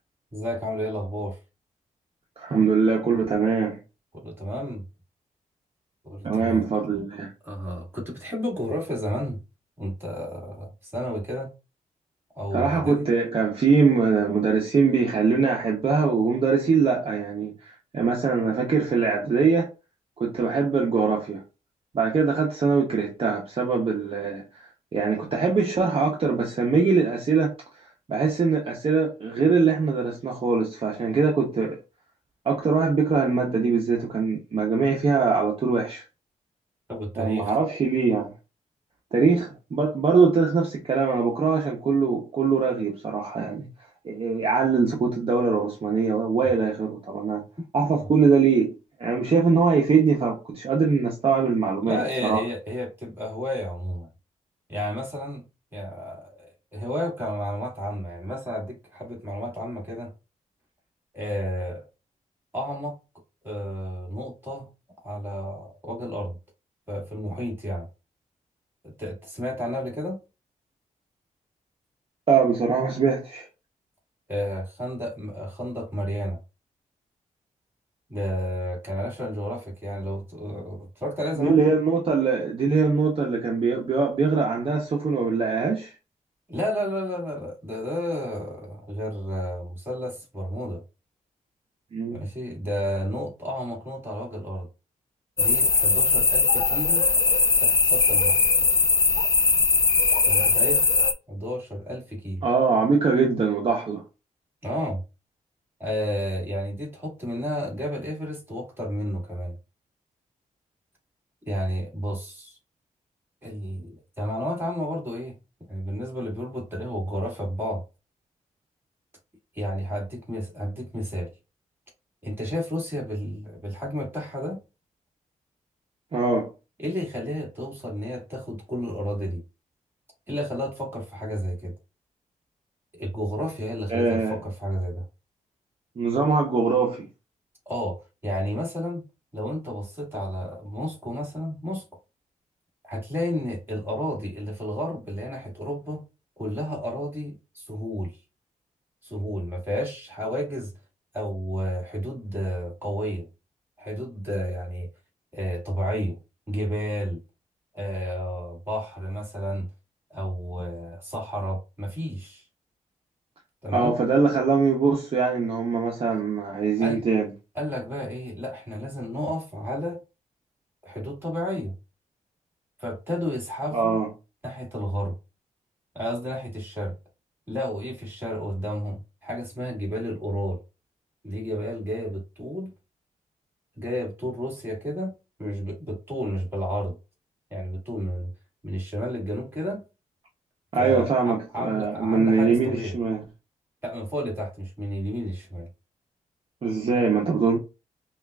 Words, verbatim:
ازيك؟ عامل ايه؟ الاخبار؟ الحمد لله كله تمام. كله تمام. قلت تمام له. بفضل الله. آه كنت بتحب الجغرافيا زمان وانت في ثانوي كده او صراحة كنت اعدادي؟ كان في م- مدرسين بيخلوني أحبها ومدرسين لأ يعني. يعني مثلا أنا فاكر في الإعدادية كنت بحب الجغرافيا. بعد كده دخلت ثانوي كرهتها بسبب ال يعني كنت أحب الشرح أكتر، بس لما يجي للأسئلة بحس إن الأسئلة غير اللي إحنا درسناه خالص، فعشان كده كنت أكتر واحد بيكره المادة دي بالذات، وكان مجاميعي فيها على طول وحشة. طب ما التاريخ؟ أعرفش ليه يعني. تاريخ بر- برضه التاريخ نفس الكلام، انا بكرهه عشان كله كله رغي بصراحه يعني. إيه، يعلل سقوط الدوله العثمانيه و- والى اخره. طب انا احفظ كل ده ليه؟ انا مش شايف ان هو هيفيدني، فكنتش قادر ان استوعب المعلومات لا، هي بصراحه. هي هي بتبقى هواية عموما. يعني مثلا يعني هواية كمعلومات عامة، يعني مثلا اديك حبة معلومات عامة كده. آه، أعمق آه نقطة على وجه الأرض ف- في المحيط يعني. ت- ت- سمعت عنها قبل كده؟ اه بصراحه ما سمعتش. آه، خندق خندق ماريانا. ده كان ناشونال جيوغرافيك، يعني لو ت- اتفرجت عليها دي اللي زمان. هي النقطه اللي دي اللي هي النقطه اللي كان بي- بي- بيغرق عندها السفن وما بنلاقيهاش. لا لا لا لا لا لا، ده ده غير آه، مثلث برمودا. مم. ماشي، ده نقطة أعمق نقطة على وجه الأرض. دي حداشر ألف كيلو تحت سطح البحر. أنت متخيل؟ حداشر ألف كيلو. اه عميقه جدا وضحله. آه. آه يعني دي تحط منها جبل إيفرست وأكتر منه كمان. يعني بص، ال- كمعلومات عامة برضو إيه يعني بالنسبة اللي بيربط التاريخ والجغرافيا ببعض. يعني هديك مس... هديك مثال. انت شايف روسيا بال... بالحجم بتاعها ده؟ اه ايه اللي يخليها توصل ان هي تاخد كل الاراضي دي؟ ايه اللي خلاها تفكر في حاجه زي كده؟ الجغرافيا هي اللي خلتها آه، تفكر في حاجه زي ده. نظامها الجغرافي. اه يعني مثلا لو انت بصيت على موسكو، مثلا موسكو هتلاقي ان الاراضي اللي في الغرب اللي هي ناحيه اوروبا كلها اراضي سهول. سهول ما فيهاش حواجز او حدود قويه. حدود يعني آه، طبيعيه، جبال، آه، بحر مثلا، او آه، صحراء، مفيش. اه تمام. فده اللي خلاهم يبصوا يعني ان هم مثلا عايزين قال تاني. قال لك بقى ايه؟ لا، احنا لازم نقف على حدود طبيعية. فابتدوا يزحفوا اه ناحية الغرب، قصدي ناحية الشرق. لقوا ايه في الشرق قدامهم؟ حاجة اسمها جبال الأورال. دي جبال جاية بالطول، جاية بطول روسيا كده، مش ب- بالطول مش بالعرض. يعني بالطول من من الشمال للجنوب كده. ايوه فاهمك، فعاملة آه، عاملة من حاجز اليمين طبيعي. للشمال. لا، من فوق لتحت، مش من اليمين للشمال. ازاي ما انت بتقول؟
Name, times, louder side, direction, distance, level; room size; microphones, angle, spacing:
voice 1, 0.3-1.4 4.1-4.8 6.0-6.7 7.4-9.4 9.8-11.5 12.4-13.1 36.9-37.6 51.8-54.1 54.7-55.4 55.7-60.1 61.1-61.9 62.5-63.0 63.4-64.7 65.0-66.3 66.9-67.9 68.8-70.2 74.3-76.4 78.1-81.8 86.5-90.8 92.1-94.7 95.4-97.0 97.6-98.4 100.2-100.8 101.3-102.4 104.6-105.0 105.8-109.5 111.5-112.6 113.4-115.4 115.7-117.8 119.5-121.3 122.2-124.6 126.8-129.4 130.3-131.7 132.9-135.0 137.7-139.0 139.3-141.8 142.8-146.0 146.4-148.2 149.0-150.7 151.1-153.3 153.8-154.9 155.3-156.2 156.5-157.2 157.7-159.7 160.1-162.4 163.6-163.9 166.8-167.0 167.6-170.0 170.8-171.7 172.8-174.0 174.4-175.2 175.9-176.9 177.5-180.6 181.2-182.7 183.8-185.1 185.4-186.9 187.5-188.3 188.6-189.8 190.8-193.0 193.8-195.7, equal, 15° right, 1.9 m, -31 dB
voice 2, 2.4-3.8 6.2-7.3 12.5-19.7 20.2-21.4 21.9-27.5 28.1-31.8 32.5-36.0 37.2-38.3 39.1-43.7 44.0-47.4 47.7-48.7 49.0-52.4 72.3-73.5 81.4-85.9 91.9-92.2 102.4-104.0 126.1-126.5 133.9-134.4 136.0-137.1 163.7-167.3 173.7-174.1 190.7-193.2 196.6-197.6, right 5 dB, 45° right, 0.7 m, -22 dB
sound 1, 95.4-101.1, left 4 dB, 25° left, 0.4 m, -20 dB
5.6 x 2.3 x 2.3 m
wide cardioid pair, 120°, 14 cm